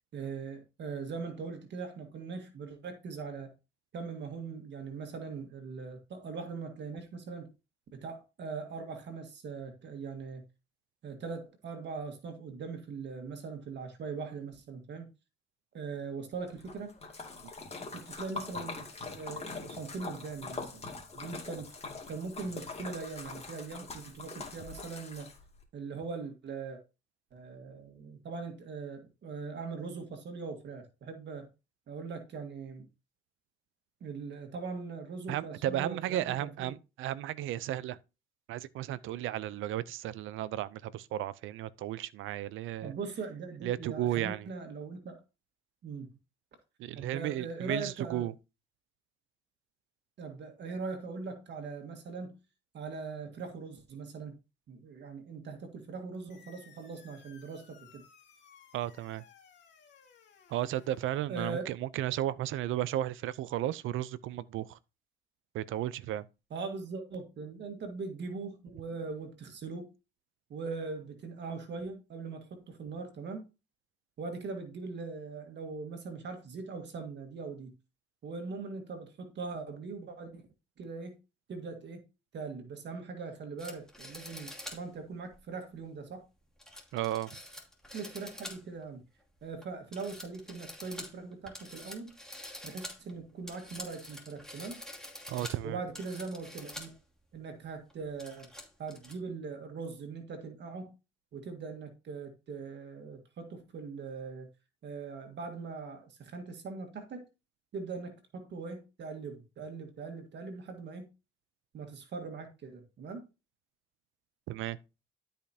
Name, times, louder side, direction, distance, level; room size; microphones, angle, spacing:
voice 1, 0.1-3.5 3.9-7.5 7.9-10.4 11.0-15.1 15.7-16.9 17.9-20.9 21.1-21.8 22.1-25.3 25.7-26.8 27.3-31.5 31.9-32.9 34.0-36.7 42.8-45.2 45.8-46.2 47.0-48.3 50.2-52.4 52.7-54.3 54.7-58.0 61.3-61.7 66.5-69.9 70.5-73.4 74.2-77.7 78.2-80.4 80.8-81.2 81.5-82.0 82.3-86.2 87.9-89.0 89.4-92.2 92.6-94.8 95.6-96.9 97.3-98.5 98.8-100.9 101.3-104.5 104.8-107.2 107.7-111.1 111.7-113.3, right 4 dB, 60° right, 1.8 m, -41 dB
Splash splatter, 16.5-25.6, left 3 dB, 30° left, 2.3 m, -43 dB
voice 2, 35.3-38.0 38.5-42.9 43.6-44.5 46.8-48.3 58.7-59.2 60.5-64.8 65.5-66.3 86.9-87.4 95.3-95.8 114.5-114.8, right 13 dB, 85° right, 0.6 m, -34 dB
sound 1, 56.3-61.3, left 7 dB, 65° left, 2.4 m, -59 dB
sound 2, 83.6-84.8 85.3-85.4 86.6-88.8 89.2-89.7 89.9-97.0 97.3-97.4 97.9-99.2, left 1 dB, 5° left, 2.6 m, -46 dB
12.5 x 5.1 x 2.8 m
cardioid pair, 90°, 20 cm